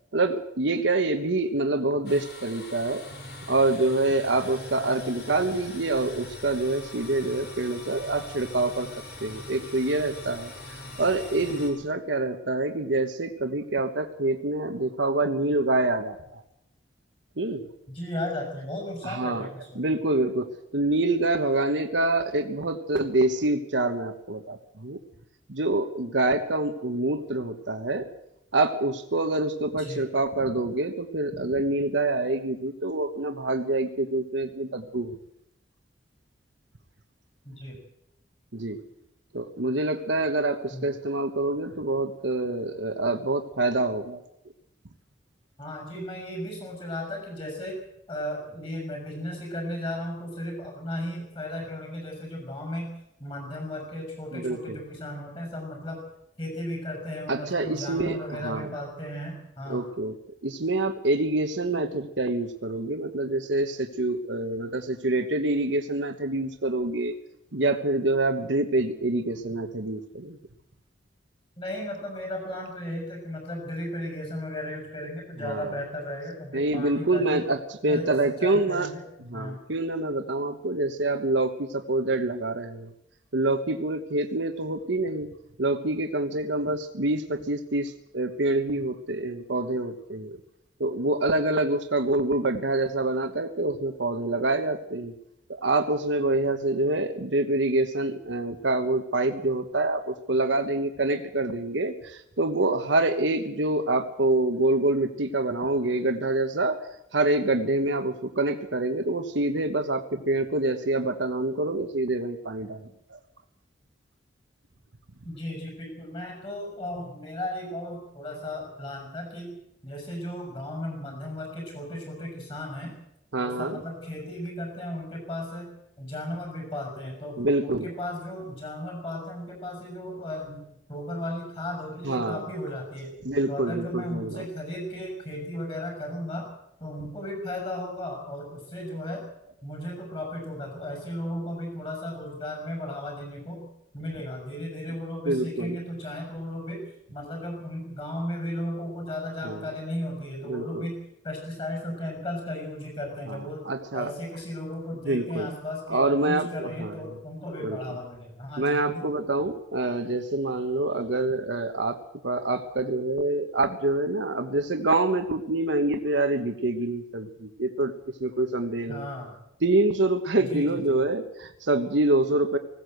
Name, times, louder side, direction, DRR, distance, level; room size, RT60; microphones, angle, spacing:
voice 1, 0.1-3.0 3.5-8.9 9.2-10.5 10.9-16.4 17.4-17.7 19.0-19.5 19.8-25.0 25.5-28.1 28.5-35.2 38.5-38.8 39.3-44.2 54.3-54.8 57.3-58.7 59.7-60.1 60.4-67.1 67.5-70.4 75.4-75.7 76.5-78.9 79.2-82.9 83.3-85.3 85.6-90.4 90.8-95.1 95.5-113.2 123.3-123.8 127.4-127.9 132.0-132.4 133.2-134.5 145.3-145.8 149.4-149.6 150.4-150.9 153.3-153.4 153.6-154.1 155.1-155.5 155.9-157.0 157.6-157.8 158.6-162.0 162.2-169.1 169.6-172.6, right 2 dB, 75° right, 7 dB, 1.3 m, -26 dB
sound 1, 2.1-11.7, left 2 dB, 55° left, 4.6 m, -42 dB
voice 2, 17.9-20.0 29.8-30.0 37.4-37.8 40.7-40.9 45.6-47.8 48.1-52.9 53.2-56.0 56.4-59.8 61.7-61.8 71.6-77.4 77.9-79.0 79.3-79.6 115.2-119.6 119.8-123.0 123.4-130.6 130.9-133.2 133.5-136.5 136.8-139.3 139.6-143.7 143.9-146.8 147.1-151.0 151.2-159.1 168.9-169.3 170.5-171.0, left 1 dB, 30° left, 2 dB, 6.6 m, -35 dB
19.5 x 17.0 x 8.0 m, 0.81 s
head